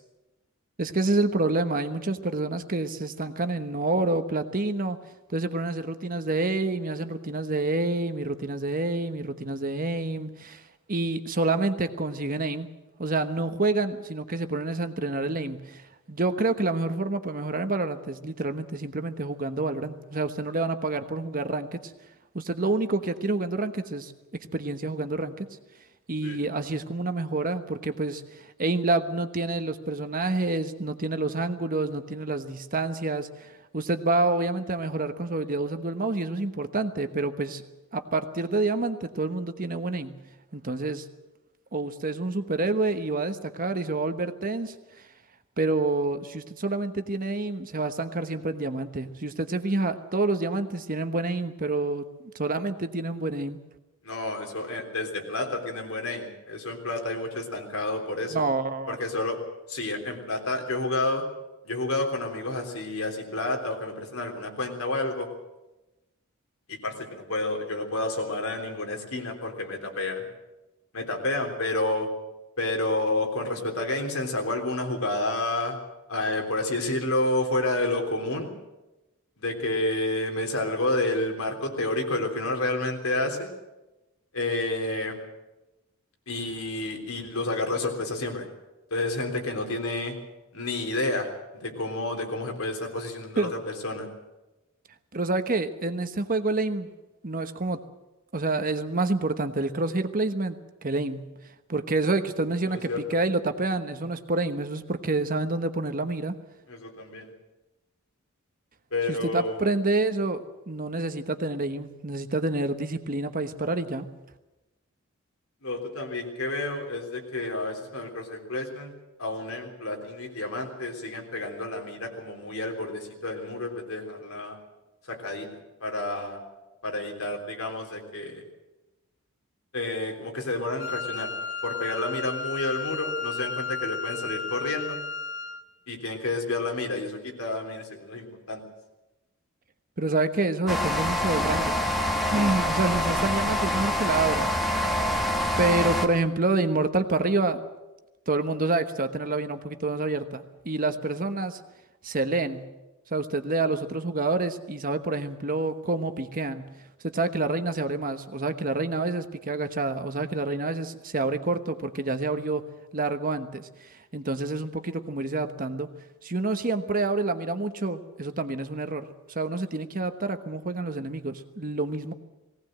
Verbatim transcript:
Es que ese es el problema. Hay muchas personas que se estancan en oro, platino, entonces se ponen a hacer rutinas de aim, y hacen rutinas de aim, y rutinas de aim, y rutinas de aim, y solamente consiguen aim. O sea, no juegan, sino que se ponen a entrenar el aim. Yo creo que la mejor forma para mejorar en Valorant es literalmente simplemente jugando Valorant. O sea, a usted no le van a pagar por jugar Rankeds. Usted lo único que adquiere jugando Rankeds es experiencia jugando Rankeds. Y así es como una mejora, porque pues AimLab no tiene los personajes, no tiene los ángulos, no tiene las distancias. Usted va obviamente a mejorar con su habilidad usando el mouse y eso es importante, pero pues a partir de Diamante todo el mundo tiene buen aim. Entonces, o usted es un superhéroe y va a destacar y se va a volver tense, pero si usted solamente tiene aim, se va a estancar siempre en Diamante. Si usted se fija, todos los diamantes tienen buen aim, pero solamente tienen buen aim. No, eso eh, desde plata tienen buen aim. Eso en plata hay mucho estancado por eso. No. Porque solo, sí, en, en plata yo he jugado, yo he jugado con amigos así, así plata, o que me prestan alguna cuenta o algo. Y parce, yo no puedo, yo no puedo asomar a ninguna esquina porque me tapean. Me tapean, pero, pero con respecto a GameSense hago alguna jugada, eh, por así decirlo, fuera de lo común, de que me salgo del marco teórico de lo que uno realmente hace. Eh, y, y los agarro de sorpresa siempre. Entonces gente que no tiene ni idea de cómo, de cómo se puede estar posicionando la otra persona. Pero ¿sabe qué? En este juego el aim no es como, o sea, es más importante el crosshair placement que el aim. Porque eso de que usted menciona que piquea y lo tapean, eso no es por aim, eso es porque saben dónde poner la mira. Eso también. Pero... si usted aprende eso, no necesita tener aim, necesita tener disciplina para disparar y ya. Lo otro también que veo es de que a veces con el crosshair placement, aún en platino y diamante, siguen pegando la mira como muy al bordecito del muro en vez de dejarla sacadita para, para evitar, digamos, de que eh, como que se demoran en reaccionar. Por pegar la mira muy al muro, no se dan cuenta que le pueden salir corriendo y tienen que desviar la mira y eso quita milisegundos importantes. Pero sabe que eso depende mucho del rango. O sea, no están llamando como que la abra. Pero, por ejemplo, de Immortal para arriba, todo el mundo sabe que usted va a tener la vena un poquito más abierta. Y las personas se leen. O sea, usted lee a los otros jugadores y sabe, por ejemplo, cómo piquean. Usted sabe que la reina se abre más, o sabe que la reina a veces piquea agachada, o sabe que la reina a veces se abre corto porque ya se abrió largo antes. Entonces es un poquito como irse adaptando. Si uno siempre abre la mira mucho, eso también es un error. O sea, uno se tiene que adaptar a cómo juegan los enemigos. Lo mismo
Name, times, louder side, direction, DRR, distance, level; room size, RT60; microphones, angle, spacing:
voice 1, 0.8-5.0 5.3-10.6 10.9-12.7 13.0-15.8 16.1-21.9 22.3-24.1 24.5-25.5 26.1-28.2 28.6-37.6 37.9-40.1 40.5-41.1 41.7-44.7 45.6-53.6 58.3-59.0 93.4-93.5 95.1-96.9 97.2-97.8 98.3-101.3 101.7-106.3 109.1-114.1 140.0-141.7 142.3-144.5 145.6-147.6 148.3-151.6 152.0-152.6 153.1-156.7 157.0-162.6 162.9-165.9 166.2-169.1 169.3-172.1, right 2 dB, 40° right, 9 dB, 1.1 m, -28 dB
voice 2, 54.0-58.4 58.9-59.4 59.7-61.2 61.7-65.3 66.7-70.3 70.9-72.1 72.6-75.8 76.1-78.5 79.4-83.5 84.3-85.2 86.3-88.5 88.9-90.2 90.5-91.3 91.5-94.1 102.7-103.2 106.7-107.3 108.9-109.6 115.6-118.9 119.2-124.6 125.1-125.5 125.8-126.4 126.8-128.4 129.7-131.3 131.6-135.0 135.9-138.6, left 2 dB, 80° left, 3 dB, 3.5 m, -30 dB
Wind instrument woodwind instrument, 130.8-135.6, left 5 dB, 60° left, 2.4 m, -33 dB
sound 1, 140.7-146.1, left 1 dB, ahead, 1.5 m, -26 dB
19.5 x 18.0 x 7.9 m, 1.0 s
head